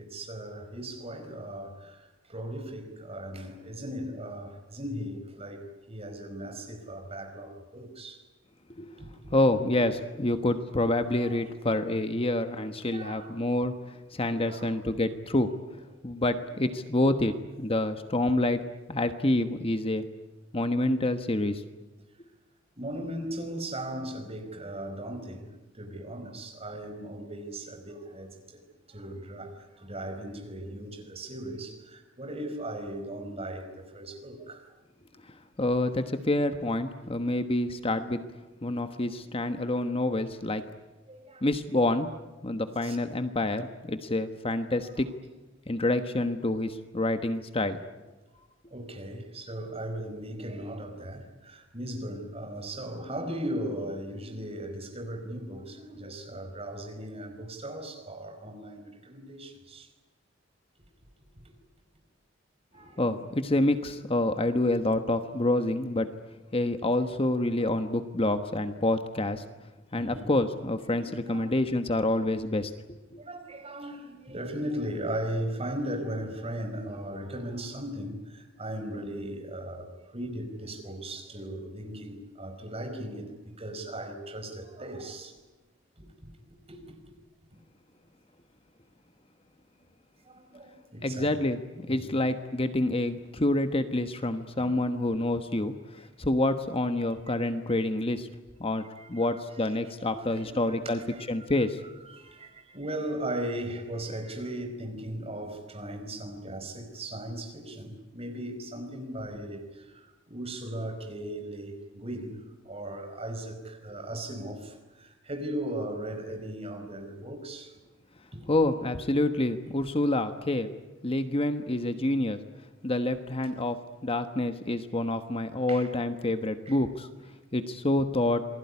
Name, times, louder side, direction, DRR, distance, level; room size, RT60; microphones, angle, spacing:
voice 1, 0.0-8.2 9.0-9.3 10.3-10.4 11.2-11.4 12.9-13.4 14.4-14.8 16.5-16.7 22.8-34.8 37.0-37.1 39.4-39.5 40.0-40.1 41.1-41.5 42.8-43.0 44.8-44.9 48.7-59.9 61.4-61.5 62.7-63.2 67.2-67.3 67.6-67.8 70.0-70.3 70.8-71.6 73.1-85.4 86.0-86.3 86.7-87.1 90.2-91.4 91.9-92.2 94.6-94.8 97.3-97.4 97.7-97.8 99.0-99.7 100.0-101.3 102.0-117.8 118.3-118.5 123.4-123.5 125.7-125.9 126.7-126.8, right 1 dB, 30° right, 5 dB, 4.9 m, -38 dB
voice 2, 8.8-15.6 16.0-18.6 18.9-20.0 20.5-21.6 35.6-38.2 38.6-40.6 41.4-42.1 42.4-45.1 45.7-47.8 63.0-66.1 66.5-69.4 69.9-72.7 73.1-73.2 91.0-91.6 91.9-98.3 98.6-98.8 99.1-101.0 101.3-101.8 118.5-120.7 121.0-122.4 122.8-127.1 127.5-128.4, left 1 dB, 30° left, 9 dB, 1.2 m, -27 dB
27.5 x 20.0 x 9.7 m, 1.1 s
head